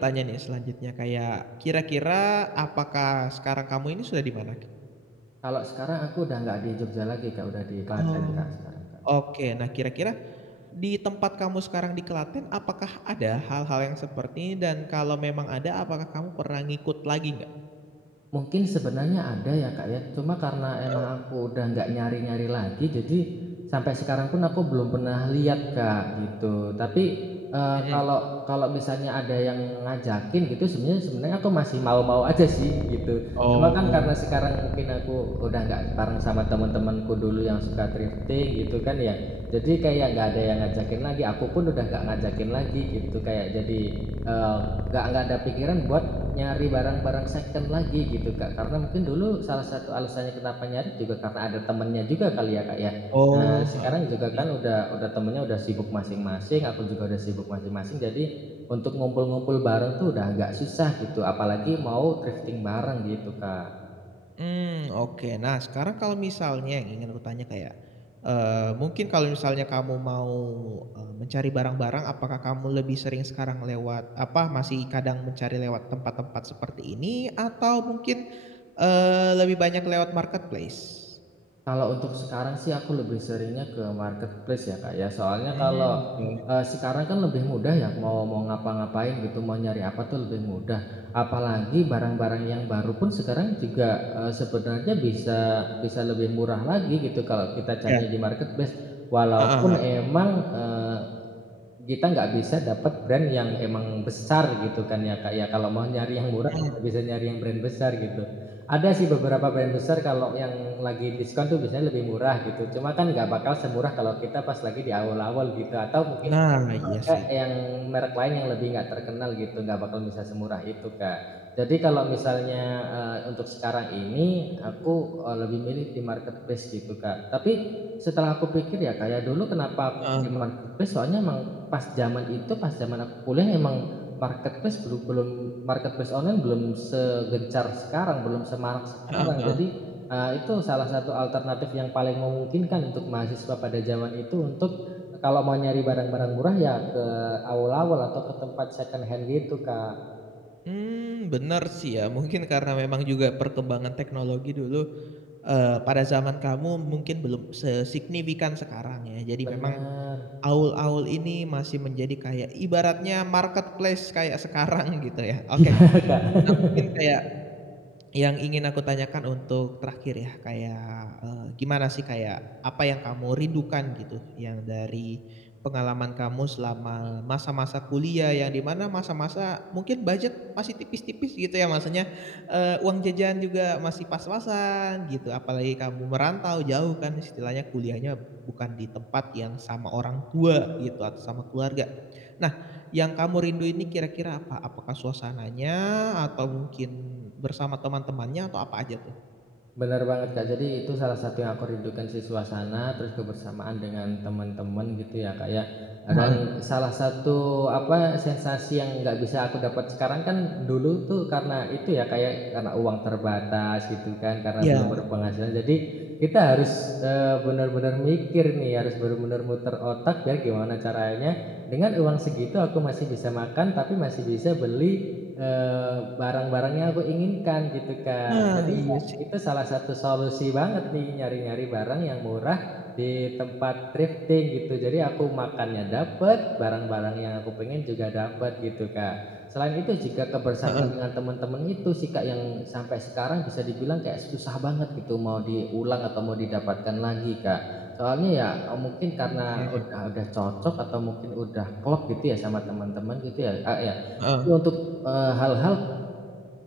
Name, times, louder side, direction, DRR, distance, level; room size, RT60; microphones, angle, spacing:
voice 1, 0.0-4.6 7.9-8.5 9.0-10.1 10.7-17.5 20.9-21.1 27.8-28.0 33.4-34.2 53.1-54.5 64.4-67.7 68.2-78.5 78.8-81.2 85.5-86.4 97.9-98.0 99.4-99.8 106.5-106.7 116.2-117.3 130.0-130.3 139.1-139.6 150.7-154.9 155.4-159.8 160.4-165.7 166.8-167.2 168.1-175.2 175.6-180.3 180.6-188.2 188.6-191.9 192.2-192.5 192.9-194.6 194.9-199.1 206.1-206.4 214.6-215.0 228.3-229.0 240.6-240.9 249.2-249.8 254.2-254.5, right 3 dB, 35° right, 16 dB, 0.7 m, -27 dB
voice 2, 5.4-8.3 8.7-8.8 18.3-23.2 23.7-27.1 27.5-39.2 39.5-43.9 44.2-46.1 46.3-52.9 53.3-58.3 58.7-63.7 81.7-86.0 86.5-98.3 98.6-98.7 99.1-101.1 101.8-108.3 108.7-116.3 116.8-121.2 121.6-126.2 126.5-127.6 128.0-130.5 130.8-131.5 131.7-133.8 134.2-139.7 140.1-144.7 145.2-150.0 159.5-160.3 165.6-166.9 199.8-205.6 206.0-221.4 221.7-225.0 225.4-232.6 233.0-254.2 254.4-255.8, right 1 dB, 15° right, 3 dB, 1.0 m, -26 dB
Purr, 31.9-49.5, left 1 dB, 5° left, 0.5 m, -31 dB
27.5 x 14.5 x 8.6 m, 2.3 s
head